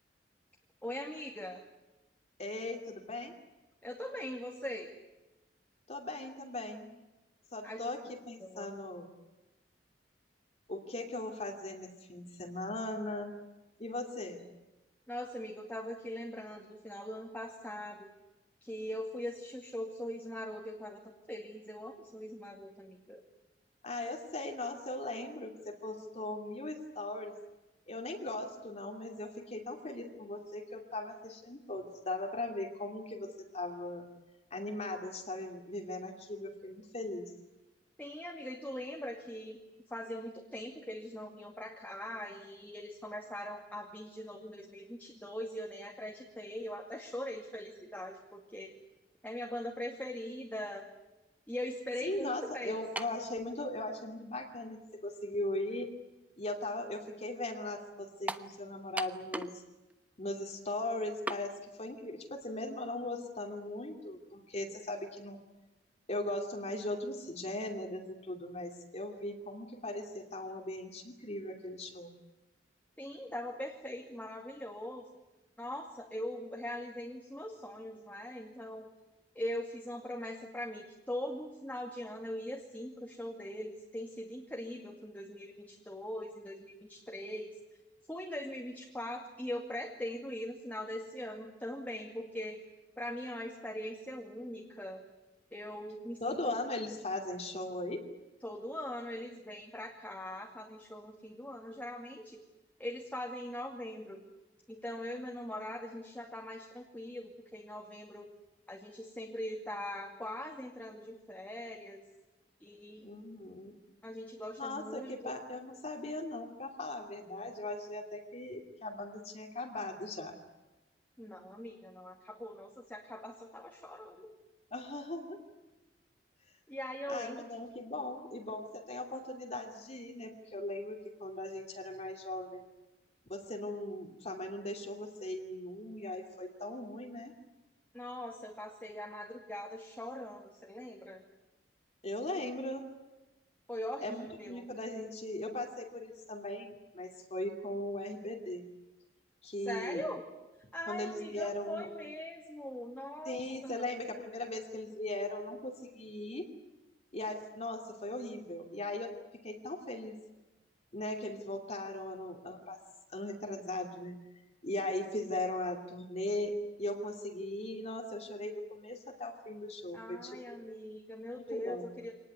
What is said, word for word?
Oi, amiga. Ei, tudo bem? Eu tô bem, e você? Tô bem também. Só Ai, tô que aqui coisa boa. pensando o que que eu vou fazer nesse fim de semana. E você? Nossa, amiga, eu tava aqui lembrando do final do ano passado que eu fui assistir o show do Sorriso Maroto e eu tava tão feliz. Eu amo o Sorriso Maroto, amiga. Ah, eu sei, nossa, eu lembro que você postou mil stories. Eu nem gosto, não, mas eu fiquei tão feliz por você que eu tava assistindo todos. Dava pra ver como que você tava animada de estar vivendo aquilo. Eu fiquei muito feliz. Sim, amiga, e tu lembra que fazia muito tempo que eles não vinham pra cá e eles começaram a vir de novo em dois mil e vinte e dois e eu nem acreditei, eu até chorei de felicidade porque é minha banda preferida e eu esperei Sim, muito nossa, pra eu, eu eles. achei muito, eu achei muito bacana que você conseguiu ir. E eu tava, eu fiquei vendo lá você com seu namorado nos, nos stories, parece que foi incrível. Tipo assim, mesmo eu não gostando muito, porque você sabe que não, eu gosto mais de outros gêneros e tudo, mas eu vi como que parecia estar um ambiente incrível aquele show. Sim, tava perfeito, maravilhoso. Nossa, eu realizei um dos meus sonhos, né? Então, eu fiz uma promessa para mim que todo final de ano eu ia sim pro show deles. Tem sido incrível, fui em dois mil e vinte e dois, em dois mil e vinte e três, fui em dois mil e vinte e quatro e eu pretendo ir no final desse ano também, porque para mim é uma experiência única. Eu me Todo sinto ano eles fazem show aí? todo ano eles vêm para cá, fazem show no fim do ano. Geralmente eles fazem em novembro. Então eu e meu namorado a gente já está mais tranquilo, porque em novembro a gente sempre está quase entrando de férias e Uhum. a gente gosta Nossa, que ba... muito. eu não sabia não. Pra falar a verdade, eu achei até que, que a banda tinha acabado já. Não, amiga, não acabou. Não, se você acabasse eu tava chorando. E aí eu Ah, mas lembro. não, que bom. E bom que você tem a oportunidade de ir, né? Porque eu lembro que quando a gente era mais jovem, você não, sua mãe não deixou você ir em um, e aí foi tão ruim, né? Nossa, eu passei a madrugada chorando, você lembra? Eu lembro. Foi É muito ruim quando horrível. a gente. Eu passei por isso também, mas foi com o R B D. Que Sério? quando Ai, eles amiga, foi vieram. mesmo. Sim, você Nossa. lembra que a primeira vez que eles vieram eu não consegui ir. E aí, nossa, foi horrível. E aí eu fiquei tão feliz, né, que eles voltaram ano, ano, pass- ano retrasado, né? E aí fizeram a turnê e eu consegui ir. Nossa, eu chorei do começo até o fim do show. Foi Ai, tipo amiga, meu muito Deus, eu queria bom.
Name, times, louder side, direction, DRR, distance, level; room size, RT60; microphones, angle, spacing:
voice 1, 0.8-1.6 3.8-4.9 7.6-7.9 8.4-8.7 15.1-18.1 18.6-23.2 38.0-39.6 39.9-48.7 49.2-50.9 51.5-52.9 73.0-75.1 75.6-78.9 79.3-87.5 88.1-92.6 93.0-95.0 95.5-96.6 98.4-102.4 102.8-104.3 104.7-108.3 108.7-112.0 112.6-113.2 114.0-115.3 121.2-124.3 126.7-127.4 137.9-141.2 143.7-144.7 149.6-150.2 150.7-153.9 169.9-172.1, left 1 dB, 10° left, 1 dB, 2.3 m, -41 dB
voice 2, 2.4-3.3 5.9-6.9 7.5-9.1 10.7-13.4 13.8-14.4 23.8-27.4 27.9-34.1 34.5-37.3 52.0-55.9 56.4-59.5 60.2-65.4 66.1-72.1 96.2-98.0 113.0-113.8 114.6-120.4 124.7-125.4 127.1-132.7 133.3-137.3 142.0-142.9 144.0-144.2 144.5-148.7 149.4-150.0 150.9-151.9 153.3-156.5 157.1-160.2 160.9-162.8 163.1-164.2 164.6-166.5 166.8-170.6 171.5-171.9, left 1 dB, 40° left, 3 dB, 2.8 m, -39 dB
sound 1, 53.0-53.2 54.1-54.2 58.3-58.5 59.0-59.6 59.9-60.0 61.3-61.5, right 1 dB, 10° right, 1.0 m, -37 dB
26.0 x 19.5 x 9.6 m, 1.0 s
head